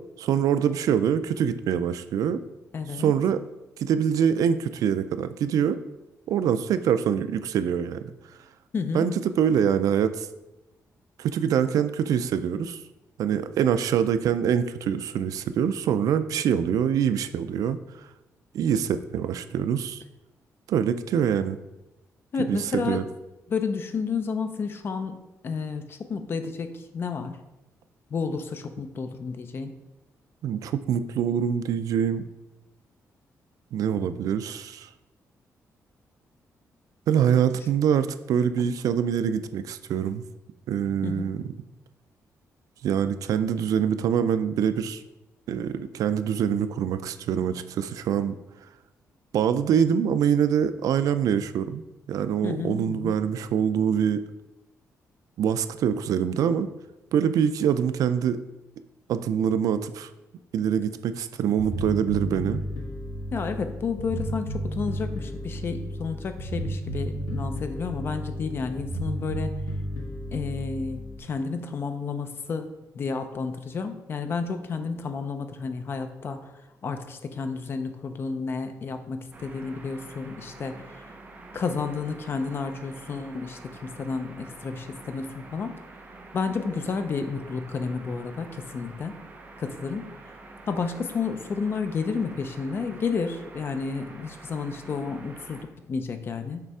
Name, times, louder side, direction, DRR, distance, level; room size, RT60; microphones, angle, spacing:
voice 1, 0.2-2.4 3.0-3.4 3.8-5.8 6.3-8.1 8.9-10.3 11.2-12.8 13.2-17.8 18.5-20.0 20.7-21.6 22.5-23.0 30.4-32.2 33.7-34.9 37.1-40.2 40.7-41.4 42.8-45.0 45.5-48.3 49.3-51.8 52.1-54.2 55.4-56.7 57.1-58.4 59.1-60.1 60.5-62.6, right 8 dB, 80° right, 11 dB, 0.4 m, -24 dB
voice 2, 2.7-3.2 8.7-9.1 22.3-23.0 23.5-27.4 28.1-29.7 38.6-38.7 41.0-41.3 52.4-53.1 63.3-69.5 70.3-72.7 72.9-76.5 76.8-81.0 81.5-85.8 86.3-89.2 89.6-90.1 90.7-96.7, left 5 dB, 40° left, 8 dB, 0.5 m, -31 dB
Bass guitar, 61.6-71.2, equal, 80° left, 1.1 m, -33 dB
sound 1, 79.3-95.7, right 2 dB, 25° right, 0.7 m, -46 dB
6.7 x 3.3 x 4.8 m, 0.98 s
wide cardioid pair, 165°, 6 cm